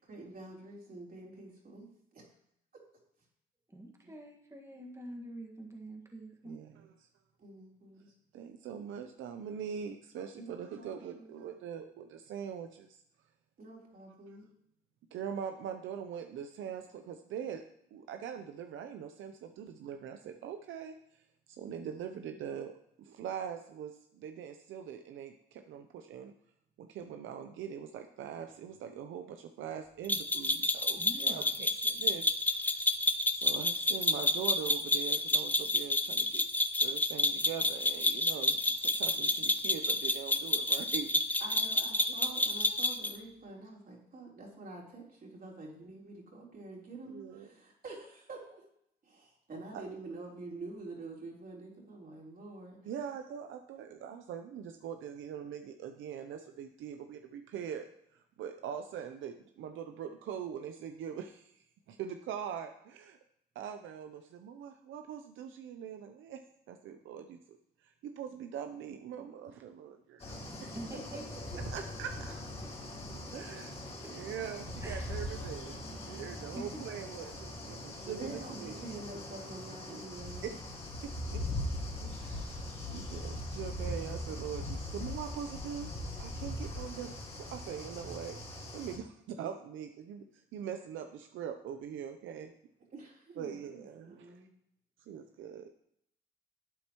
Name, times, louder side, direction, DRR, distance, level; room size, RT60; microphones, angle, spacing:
voice 1, 0.0-1.9 2.1-2.3 2.7-2.8 7.4-8.1 10.3-11.5 13.6-14.5 41.4-48.6 49.0-52.8 70.4-70.8 78.1-80.6 92.9-94.5, right 2 dB, 45° right, -2 dB, 3.7 m, -47 dB
voice 2, 3.7-6.6 31.0-31.5 70.7-71.2 74.0-74.1 74.8-75.1 76.5-76.8, right 1 dB, 15° right, 0 dB, 1.7 m, -45 dB
voice 3, 6.4-6.9 8.3-13.0 15.1-17.6 17.9-22.7 23.0-26.3 26.8-32.9 33.3-36.4 36.8-41.2 47.0-47.5 49.7-49.8 52.8-57.8 58.1-63.2 63.5-66.4 66.7-67.4 67.8-70.7 71.6-72.3 73.3-73.7 74.1-79.0 80.4-80.5 81.0-81.4 82.0-82.6 82.8-87.1 87.5-92.5 93.4-94.4 95.0-95.7, right 8 dB, 80° right, 7 dB, 0.7 m, -42 dB
sound 1, 30.1-43.2, left 2 dB, 10° left, 0.7 m, -30 dB
sound 2, 70.2-89.0, left 1 dB, 30° left, 2.6 m, -41 dB
12.0 x 8.6 x 3.0 m, 0.75 s
cardioid pair, 90°, 20 cm